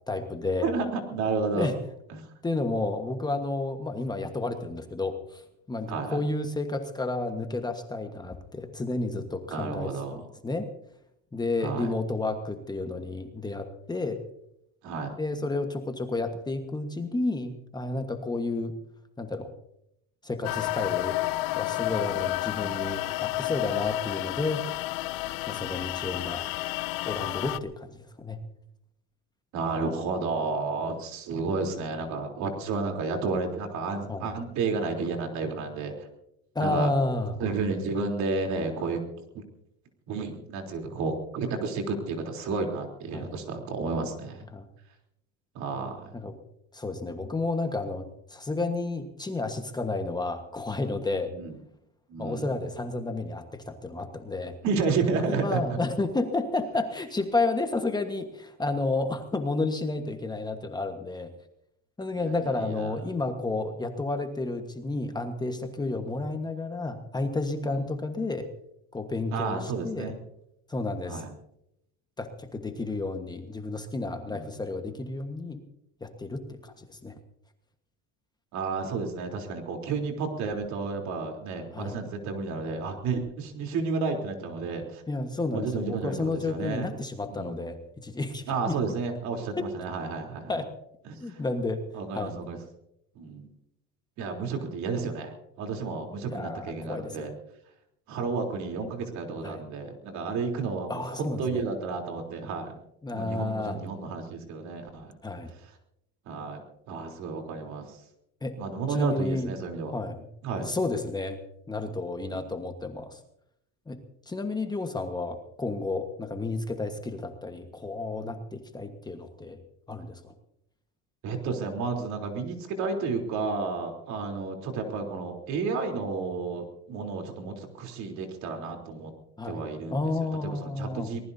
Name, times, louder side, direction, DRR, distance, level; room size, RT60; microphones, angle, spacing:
voice 1, 0.1-0.7 1.5-1.7 2.4-9.9 10.4-10.7 11.3-14.2 15.2-18.7 19.2-19.5 20.2-21.2 21.5-24.7 25.5-26.4 27.0-28.4 34.1-34.3 36.5-37.4 43.1-43.3 44.5-44.7 46.1-46.4 46.7-51.3 52.2-54.6 55.3-61.3 62.0-68.5 68.9-70.1 70.7-71.2 72.2-75.6 76.0-77.2 81.7-82.0 85.1-87.8 88.0-88.8 89.6-89.7 90.5-90.7 91.2-91.8 92.1-92.3 96.3-97.3 99.4-99.6 100.9-101.6 103.0-103.8 105.2-105.5 108.4-108.6 108.9-109.5 109.9-110.2 110.6-111.4 111.7-113.2 113.9-114.0 114.3-119.6 119.9-120.3 129.4-129.6 129.9-131.1, left 3 dB, 15° left, 6 dB, 1.4 m, -31 dB
voice 2, 0.6-1.7 2.1-2.3 5.9-6.2 9.5-10.3 11.6-11.9 14.8-15.1 29.5-36.1 36.6-36.9 37.4-39.0 39.3-39.4 40.1-44.5 45.5-46.1 51.3-51.5 52.1-52.6 54.6-55.8 62.1-63.0 69.3-70.2 71.1-71.3 74.3-74.5 78.5-85.0 85.5-86.9 87.3-87.6 88.5-90.6 91.1-91.4 91.9-92.6 93.2-93.5 94.2-97.3 98.1-102.7 103.1-105.1 106.3-108.0 108.6-109.9 110.4-110.7 112.3-112.4 121.2-129.1 129.4-130.1 130.4-131.2, right 4 dB, 60° right, 3 dB, 3.6 m, -31 dB
sound 1, 20.4-27.6, left 18 dB, 85° left, 0.7 m, -31 dB
24.0 x 19.0 x 2.8 m, 0.78 s
cardioid pair, 130°, 31 cm